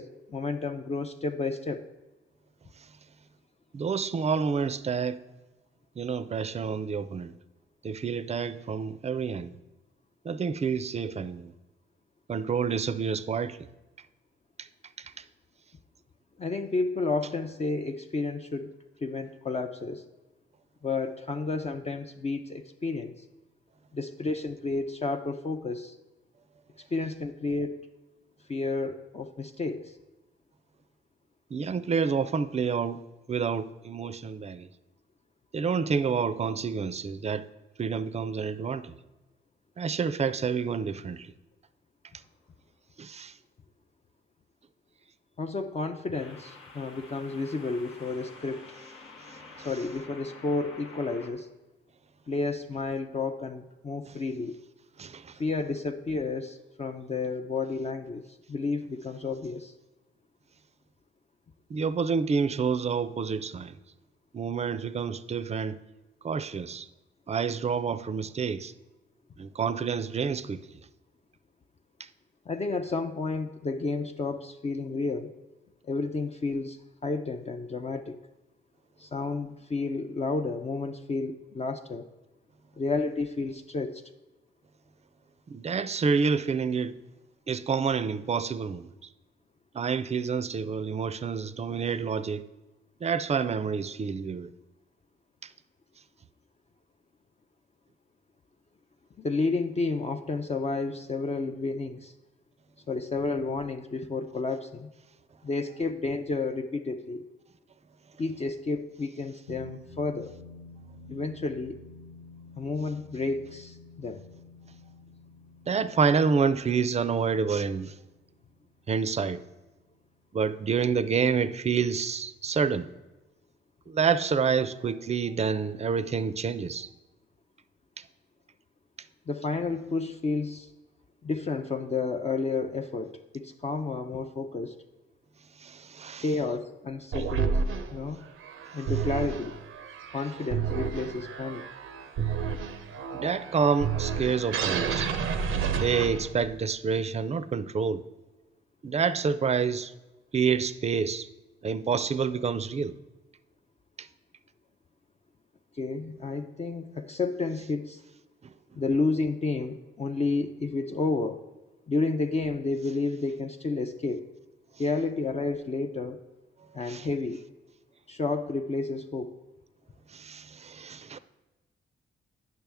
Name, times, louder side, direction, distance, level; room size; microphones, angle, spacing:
voice 1, 0.0-1.9 16.4-18.7 19.0-20.0 20.8-23.2 23.9-26.0 26.9-27.8 28.5-30.0 45.4-48.6 49.6-51.5 52.3-54.6 55.4-59.7 72.5-75.3 75.8-78.2 79.0-82.0 82.8-84.0 99.2-102.1 102.9-104.9 105.4-107.3 108.2-110.3 111.1-111.8 112.6-114.2 129.3-130.7 131.2-134.8 136.2-137.6 137.9-138.3 138.7-139.6 140.1-141.7 155.7-158.0 158.7-161.4 161.9-164.3 164.8-166.2 166.7-167.4 168.1-169.3, left 3 dB, 30° left, 0.4 m, -31 dB
voice 2, 3.7-5.2 6.0-7.3 7.8-9.5 10.3-11.5 12.3-13.6 31.5-33.0 33.3-34.7 35.5-37.5 37.8-38.9 39.8-41.3 43.0-43.3 55.0-55.2 61.7-63.7 64.3-65.8 66.2-66.9 67.3-68.7 69.4-70.6 85.5-86.9 87.5-88.9 89.7-92.5 93.0-94.5 115.7-117.9 118.9-119.4 120.3-122.9 123.9-126.9 135.6-136.2 143.1-145.1 145.7-148.0 148.8-149.9 150.3-151.3 151.6-152.9 166.9-167.0 170.1-171.2, right 6 dB, 30° right, 0.4 m, -28 dB
sound 1, 42.1-42.5 46.1-51.3, left 3 dB, 90° left, 1.0 m, -49 dB
sound 2, 109.5-120.2, left 2 dB, 65° left, 1.2 m, -51 dB
sound 3, 137.1-146.6, right 6 dB, 80° right, 0.5 m, -31 dB
8.9 x 6.2 x 3.4 m
supercardioid pair, 55°, 21 cm